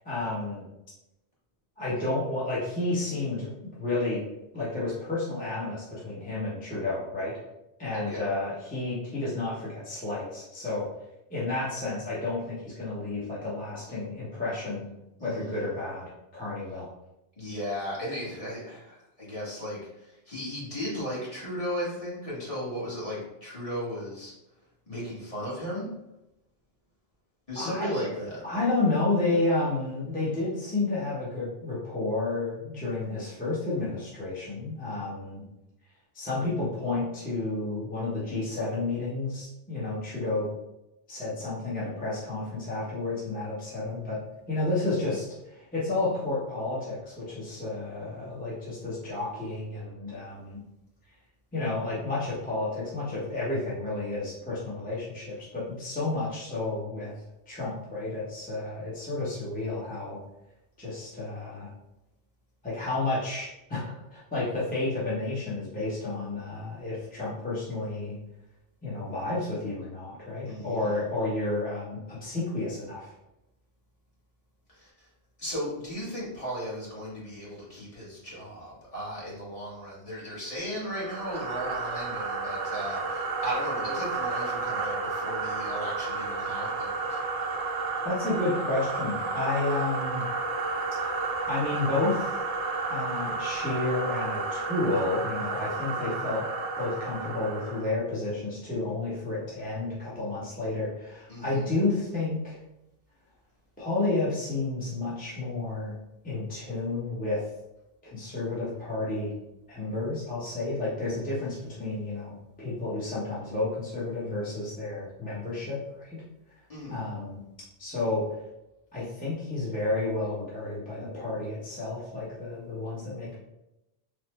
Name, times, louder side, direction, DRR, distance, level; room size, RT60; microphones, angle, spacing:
voice 1, 0.0-0.6 1.8-3.5 3.8-4.2 4.5-7.3 7.8-10.9 11.3-14.9 15.2-16.9 27.5-27.9 28.4-35.4 36.1-40.5 41.1-44.2 44.5-50.6 51.5-60.2 60.8-61.7 62.6-68.2 68.8-73.1 88.0-90.2 91.1-92.3 92.9-96.4 96.8-102.6 103.8-105.9 106.2-107.4 108.0-109.3 109.7-116.2 116.9-117.4 117.8-118.2 118.9-123.3, left 2 dB, 10° left, -8 dB, 0.6 m, -31 dB
voice 2, 15.2-15.6 17.4-24.3 24.9-25.9 27.5-28.4 70.4-71.0 74.7-74.9 75.4-87.2 101.3-101.7 116.7-116.9, equal, 35° left, -7 dB, 1.1 m, -36 dB
sound 1, 80.9-97.9, right 3 dB, 60° right, 0.6 m, -32 dB
3.3 x 2.0 x 3.0 m, 0.91 s
omnidirectional pair, 1.2 m